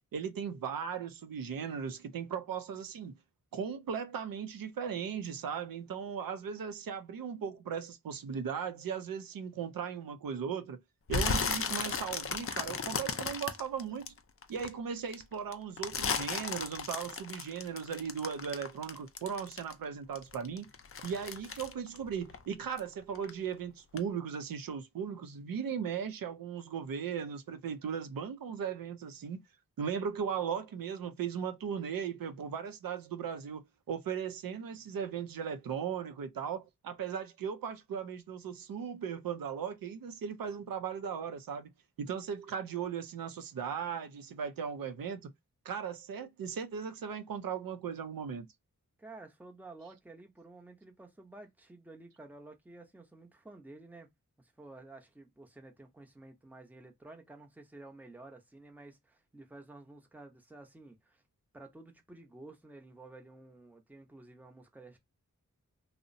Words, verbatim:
ele tem vários subgêneros que tem propostas, assim, completamente diferentes, sabe? Então, às vezes, é se abrir um pouco para essas possibilidades e, às vezes, se encontrar em uma coisa ou outra. Eu, antes de começar a ouvir, cara, eu confesso que eu não gostava muito. E aí comecei a explorar uns outros gêneros, uns subgêneros ali do, do eletrônico que foram sendo apresentados para mim. E aí que eu fui descobrir. E, cara, você falou de eventos públicos, assim, shows públicos. Vira e mexe, alguns governos, prefeituras bancam uns eventos assim. Lembro que o Alok mesmo fez uma turnê aí por várias cidades do Brasil oferecendo esses eventos de eletrônico e tal. Apesar de que eu particularmente não sou super fã do Alok, ainda assim ele faz um trabalho da hora, sabe? Então você ficar de olho assim na sua cidade, se vai ter algum evento, cara, certo, certeza que você vai encontrar alguma coisa em algum momento. Cara, você falou do Alok ali, por um momento ele passou batido ali, cara. O Alok, assim, eu sou muito fã dele, né? Você falou, acho que você, né, tem um conhecimento mais em eletrônica, não sei se ele é o melhor, assim, né, mas ele faz umas músicas, assim, para todo tipo de gosto, né, ele envolve ali um, tem inclusive uma música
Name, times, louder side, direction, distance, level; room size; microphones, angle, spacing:
voice 1, 0.1-3.1 3.5-10.8 11.1-14.0 14.5-20.7 21.0-29.4 29.8-33.6 33.9-41.7 42.0-45.3 45.7-48.5, right 7 dB, 85° right, 0.5 m, -37 dB
sound 1, 11.1-14.7 15.1-19.9 20.2-22.9 23.2-23.5 24.0-24.1, left 5 dB, 40° left, 0.5 m, -35 dB
voice 2, 49.0-54.1 54.4-61.2 61.5-65.0, right 2 dB, 5° right, 0.6 m, -52 dB
2.7 x 2.0 x 2.5 m
wide cardioid pair, 75°, 34 cm